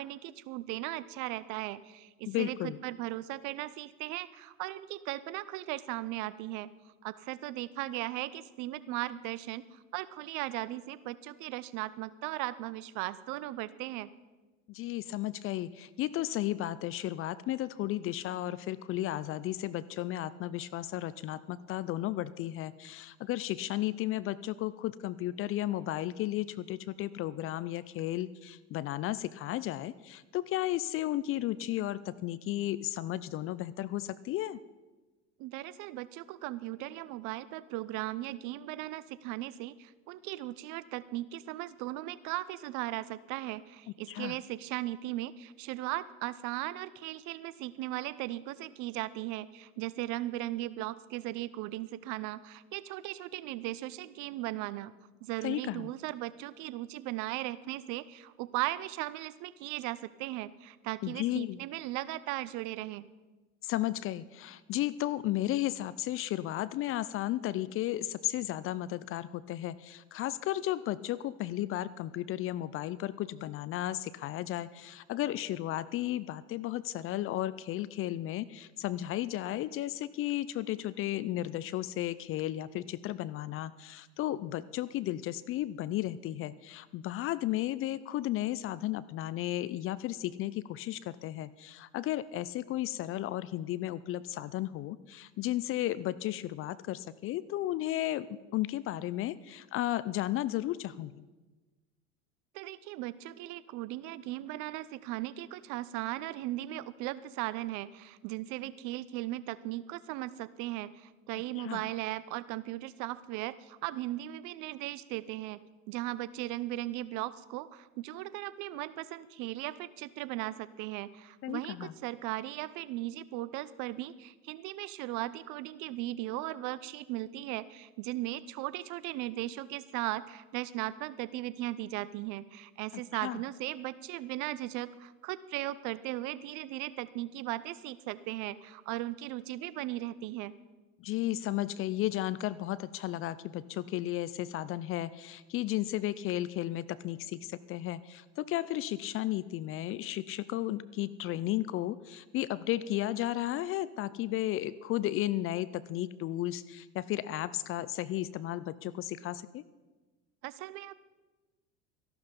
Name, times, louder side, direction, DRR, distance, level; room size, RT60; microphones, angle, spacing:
voice 1, 0.0-6.7 7.0-14.1 35.4-54.9 55.2-63.1 102.5-115.6 115.9-140.5 160.4-160.9, right 16 dB, 50° right, 17 dB, 0.7 m, -37 dB
voice 2, 2.3-2.8 14.7-34.6 44.1-44.4 55.4-55.9 61.0-61.6 63.6-101.3 111.6-111.8 121.4-121.9 133.1-133.4 141.0-159.6, left 14 dB, 35° left, 17 dB, 0.5 m, -34 dB
14.0 x 12.0 x 5.3 m, 1.2 s
hypercardioid pair, 90°, 40 cm